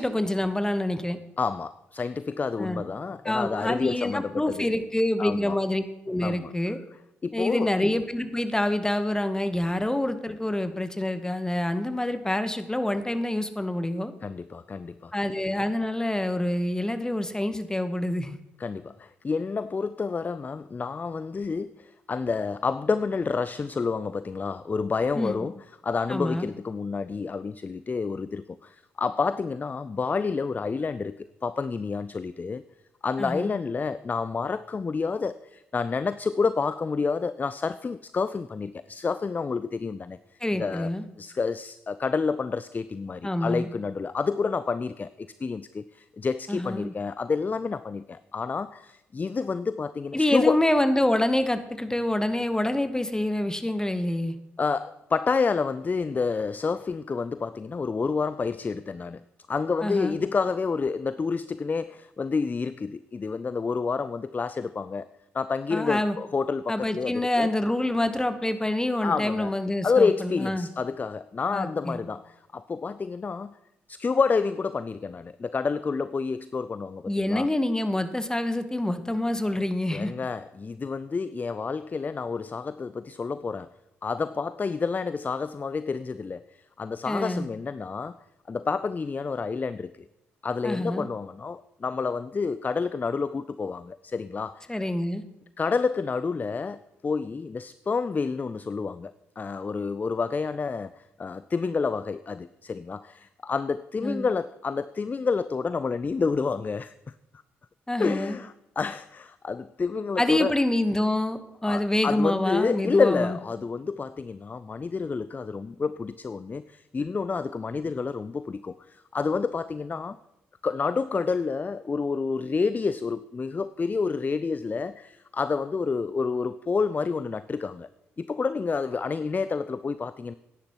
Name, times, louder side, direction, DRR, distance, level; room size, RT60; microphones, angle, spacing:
voice 1, 0.0-1.2 2.6-2.8 3.3-6.8 7.3-14.1 15.1-18.4 25.1-25.4 26.1-26.5 33.2-33.5 40.4-41.1 43.2-43.7 46.5-46.9 50.1-54.4 59.8-60.2 65.7-66.2 66.7-70.7 71.5-72.0 77.1-80.1 87.1-87.5 90.6-91.1 94.7-95.2 104.0-104.3 107.9-108.4 110.2-113.3, left 1 dB, 10° left, 10 dB, 1.0 m, -26 dB
voice 2, 1.4-4.7 5.2-5.6 6.2-6.5 7.2-7.7 14.2-15.1 18.6-25.6 25.8-32.6 33.0-40.2 40.5-40.9 41.2-50.6 54.6-59.2 59.5-65.1 65.3-67.5 69.0-69.5 69.8-73.5 73.9-77.5 79.9-83.7 84.0-86.4 86.8-88.2 88.5-89.9 90.4-94.8 95.6-106.9 108.0-110.5 111.6-120.2 120.6-127.9 128.2-130.3, left 4 dB, 25° left, 16 dB, 0.3 m, -29 dB
17.5 x 10.5 x 3.0 m, 0.90 s
hypercardioid pair, 40°, 6 cm